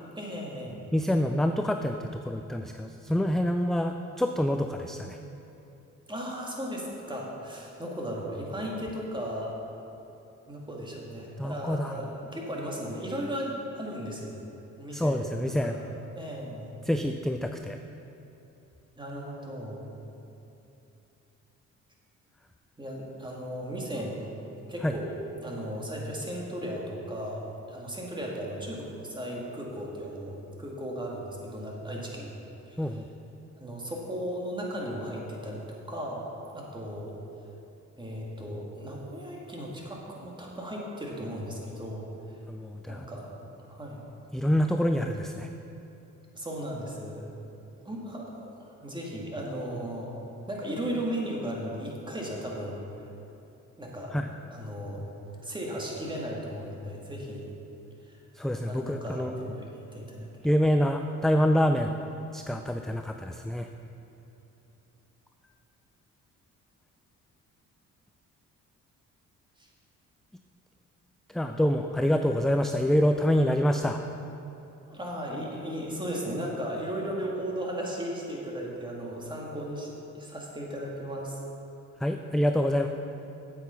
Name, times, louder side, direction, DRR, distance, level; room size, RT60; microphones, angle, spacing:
voice 1, 0.1-0.8 6.1-9.5 10.5-14.4 14.8-15.8 16.1-16.7 19.0-19.8 22.8-24.2 24.7-25.2 25.4-32.3 32.7-32.9 33.6-36.3 36.5-37.2 38.0-42.1 42.9-43.3 43.7-44.0 46.3-47.2 47.8-50.1 50.5-52.8 53.8-54.2 54.5-55.0 55.4-57.5 58.0-58.2 58.6-59.7 59.9-60.3 69.6-69.7 74.8-81.4, equal, 15° right, -2 dB, 2.1 m, -36 dB
voice 2, 0.9-5.2 11.4-12.1 14.9-15.8 16.8-17.8 24.8-25.0 32.8-33.0 42.5-43.1 44.3-45.5 54.1-54.3 58.3-59.5 60.4-62.0 62.3-63.7 71.3-74.0 82.0-82.9, equal, ahead, 5 dB, 0.3 m, -26 dB
8.4 x 8.2 x 5.7 m, 3.0 s
cardioid pair, 90°, 30 cm